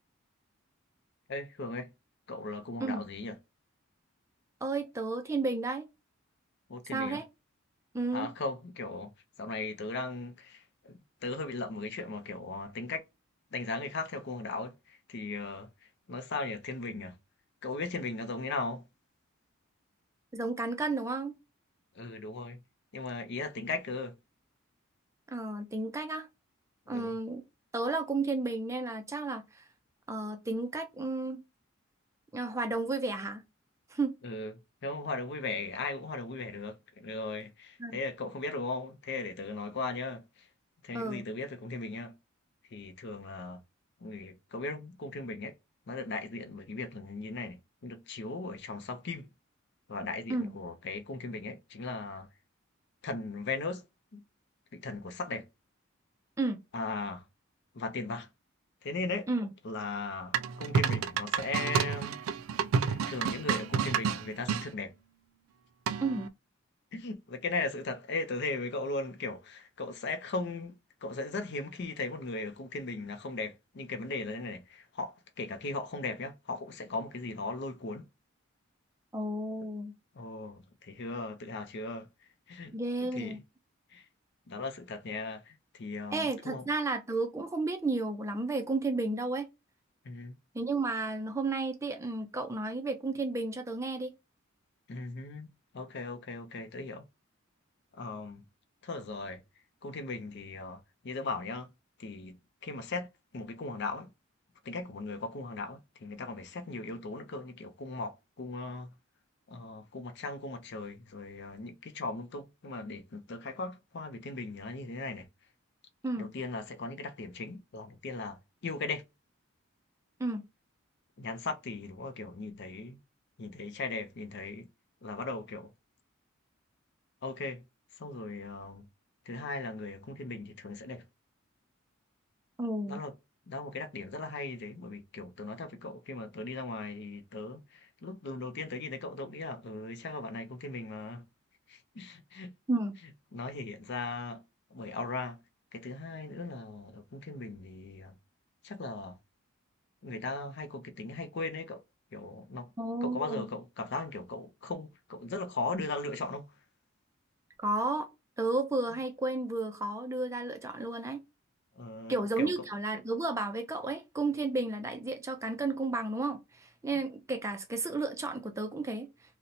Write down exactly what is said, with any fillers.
Ê, Hường ơi, cậu là cung hoàng Ừ, đạo gì nhỉ? ơi tớ Thiên Bình đấy. Ô, thiên Sao bình à? thế? Ừ, À không, kiểu dạo này tớ đang tớ hơi bị lậm một cái chuyện mà kiểu ờ, tính cách đánh giá người khác theo cung hoàng đạo ấy. Thì ờ, nói sao nhỉ, thiên bình à? Cậu biết thiên bình nó giống như nào không? giống cán cân đúng không? Ừ đúng rồi. Nhưng mà ý là tính cách cơ. Ờ, tính cách á. Ừ, Ừ. tớ là cung Thiên Bình nên là chắc là ờ, tính cách ừ, à, hòa đồng vui vẻ hả? Ừ, nếu mà hòa đồng vui vẻ ai cũng hòa đồng vui vẻ được. Được rồi. Ừ. Thế là cậu không biết đúng không? Thế là để tớ nói qua nhá. Theo những gì Ừ, tớ biết về cung thiên bình nhá. Thì thường là người cậu biết không? Cung thiên bình ấy nó được đại diện bởi cái việc là như thế này, này. Nó được chiếu ở trong sao Kim, và đại ừ, diện của cái cung thiên bình ấy chính là thần Venus, vị thần của sắc đẹp, ừ, à, và tiền bạc. Thế nên đấy ừ, là cung thiên bình nó sẽ thường những người ở cung thiên bình người ta sẽ thường đẹp. ừ. Và cái này là sự thật. Ê, tớ thề với cậu luôn, kiểu cậu sẽ không cậu sẽ rất hiếm khi thấy một người ở cung thiên bình là không đẹp. Nhưng cái vấn đề là thế này này, họ kể cả khi họ không đẹp nhá, họ cũng sẽ có một cái gì đó lôi cuốn. Ồ, Ồ, thấy chưa? Tự hào chưa? ghê. Thì đó là sự thật nha. Thì um, Ê, thật cung ra là tớ cũng không biết nhiều lắm về cung Thiên Bình đâu ấy. ừm, Thế nhưng mà hôm nay tiện cậu nói về cung Thiên Bình cho tớ nghe đi. ừm hứm. Ok, ok, ok, tớ hiểu. Ờm, thôi được rồi, cung thiên bình thì ờ, như tớ bảo nhá, thì khi mà xét một cái cung hoàng đạo ấy, tính cách của một người có cung hoàng đạo ấy, thì người ta còn phải xét nhiều yếu tố nữa cơ, như kiểu cung mọc, cung ờ, ờ, cung mặt trăng, cung mặt trời, rồi ờ, những cái trò lung tung. Nhưng mà để tớ khái quát qua về thiên bình thì nó như thế này này. Ừ, Đầu tiên là sẽ có những cái đặc điểm chính. Đó, đầu tiên là yêu cái đẹp. ừ, Nhan sắc thì đúng là kiểu nhìn thấy nhìn thấy trai đẹp, nhìn thấy là bắt đầu kiểu ok. Xong rồi ờ, thứ hai là người ở cung thiên bình thì thường sẽ đẹp. ừ, Đó là đó là một cái đặc điểm rất là hay đấy, bởi vì, kiểu, tớ nói thật với cậu, khi mà tớ đi ra ngoài thì tớ lúc lần đầu tiên tớ nhìn thấy cậu tớ cũng nghĩ là, ừ, chắc là bạn này công ty mình mà. ừ. Nó thể hiện ra bởi aura. Cái thứ hai nữa là ở công ty mình thì, à, chắc là người ta hay có cái tính hay quên đấy cậu, kiểu, nó cậu có bao giờ Ồ. cậu cảm giác, kiểu, cậu không cậu rất là khó đưa ra lựa chọn không? Có, tớ vừa hay quên vừa khó đưa ra lựa chọn luôn ấy. Ờ, Kiểu giống như kiểu, cậu kiểu là tớ vừa bảo với cậu ấy, cung thiên bình là đại diện cho cán cân công bằng đúng không? Nên kể cả cái sự lựa chọn của tớ cũng thế.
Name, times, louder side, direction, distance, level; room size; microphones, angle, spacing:
voice 1, 1.3-1.9 2.3-3.4 6.7-7.2 8.1-9.1 9.4-13.0 13.5-17.2 17.6-18.9 21.9-22.6 22.9-24.1 26.9-27.2 34.2-34.5 34.8-40.5 40.8-42.1 42.7-43.6 44.0-45.5 45.9-49.3 49.9-52.3 53.0-53.8 54.1-54.2 54.7-55.5 56.7-57.3 57.7-58.3 58.8-59.3 59.6-62.2 62.8-64.9 66.9-70.7 71.0-78.1 80.1-82.1 82.5-83.4 83.9-84.1 84.5-86.7 90.0-90.4 94.9-97.0 97.9-98.5 98.8-99.4 99.8-101.7 102.0-104.1 104.6-108.9 109.5-115.3 116.2-119.0 121.2-123.0 123.4-124.7 125.0-125.7 127.2-127.6 127.9-128.9 129.3-131.0 132.9-133.1 133.5-141.2 141.7-142.5 143.0-144.4 144.7-145.4 145.7-148.2 148.6-149.2 150.0-151.8 152.1-152.7 153.0-156.5 158.9-159.0 161.8-162.5, left 3 dB, 55° left, 0.5 m, -38 dB
voice 2, 4.6-5.9 6.9-7.2 7.9-8.3 20.3-21.3 25.3-26.3 26.9-27.4 27.7-29.6 30.1-31.4 32.3-33.4 33.9-34.1 37.8-38.0 40.9-41.2 50.3-50.5 56.4-56.6 59.3-59.5 66.0-66.3 79.1-79.9 82.7-83.4 86.1-89.5 90.5-94.1 116.0-116.3 120.2-120.4 132.6-133.0 142.7-142.9 152.8-153.5 157.6-158.1 158.4-161.2 162.1-169.1, right 2 dB, 15° right, 0.4 m, -32 dB
sound 1, 60.3-64.7 65.9-66.3, right 6 dB, 90° right, 0.3 m, -30 dB
2.7 x 2.1 x 3.9 m
head